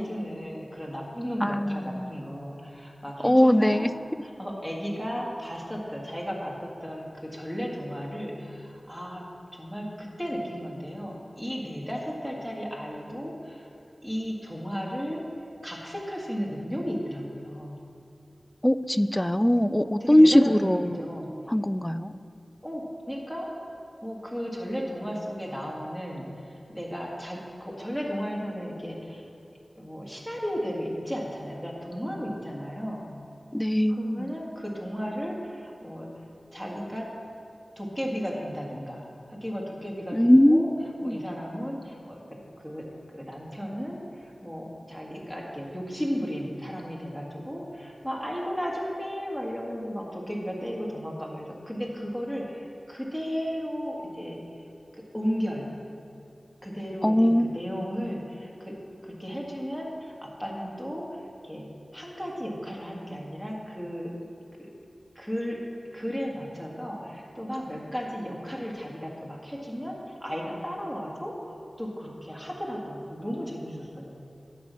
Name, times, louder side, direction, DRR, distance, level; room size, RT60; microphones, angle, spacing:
voice 1, 0.0-3.9 4.2-9.2 9.5-13.7 14.0-15.2 15.6-17.8 19.8-21.3 22.6-23.5 24.0-29.3 29.8-33.1 34.0-36.1 36.5-37.1 37.8-40.7 41.0-42.9 43.1-54.4 54.9-55.7 56.6-58.8 59.0-64.3 64.6-64.7 65.2-65.6 65.9-74.1, equal, 10° right, -2 dB, 1.9 m, -34 dB
voice 2, 1.4-2.0 3.2-3.9 18.6-21.0 21.5-22.2 33.5-34.3 40.1-40.7 41.0-41.2 57.0-57.6, equal, 10° left, 13 dB, 0.3 m, -21 dB
9.3 x 5.7 x 7.5 m, 2.6 s
wide cardioid pair, 70°, 0 cm